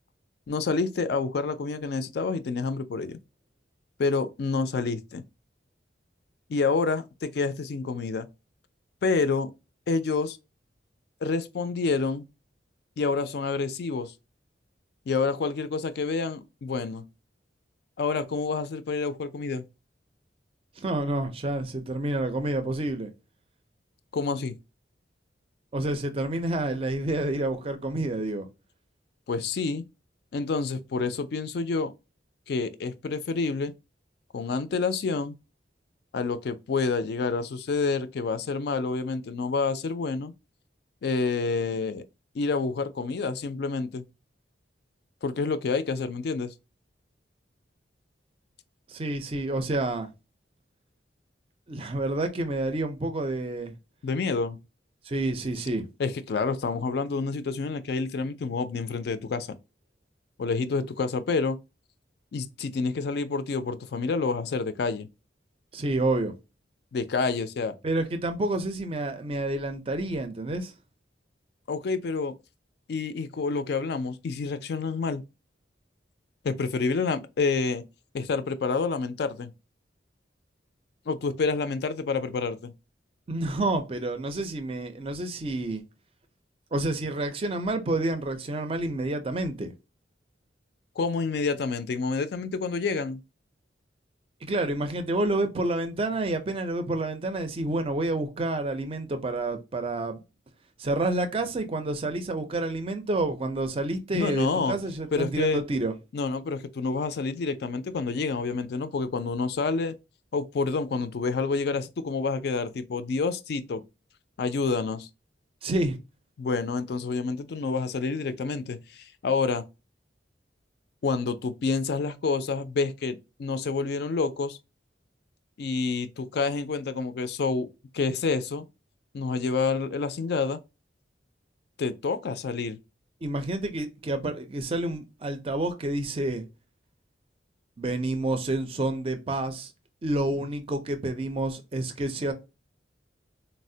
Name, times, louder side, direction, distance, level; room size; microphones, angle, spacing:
voice 1, 0.5-3.2 4.0-5.2 6.5-8.3 9.0-9.5 9.9-10.4 11.2-12.2 13.0-14.1 15.1-17.1 18.0-19.7 24.1-24.6 29.3-29.8 30.3-31.9 32.5-33.7 34.3-35.4 36.1-40.3 41.0-42.0 42.3-44.1 45.2-46.5 54.0-54.6 56.0-59.6 60.4-61.6 62.3-65.1 66.9-67.8 71.7-72.3 72.9-75.2 76.4-77.8 78.1-79.5 81.1-82.7 91.0-93.2 104.1-104.8 105.1-105.6 106.1-110.0 110.3-113.8 114.4-115.1 116.4-119.6 121.0-124.6 125.6-127.7 127.9-128.7 129.1-130.6 131.8-132.8, left 4 dB, 60° left, 0.4 m, -28 dB
voice 2, 20.8-23.1 25.7-28.5 48.9-50.1 51.7-53.7 55.1-55.9 65.7-66.3 67.8-70.7 83.3-85.8 86.7-89.7 94.4-100.2 100.8-105.9 115.6-116.0 133.2-136.4 137.8-139.7 140.0-142.3, right 2 dB, 30° right, 0.4 m, -29 dB
4.0 x 2.1 x 2.6 m
head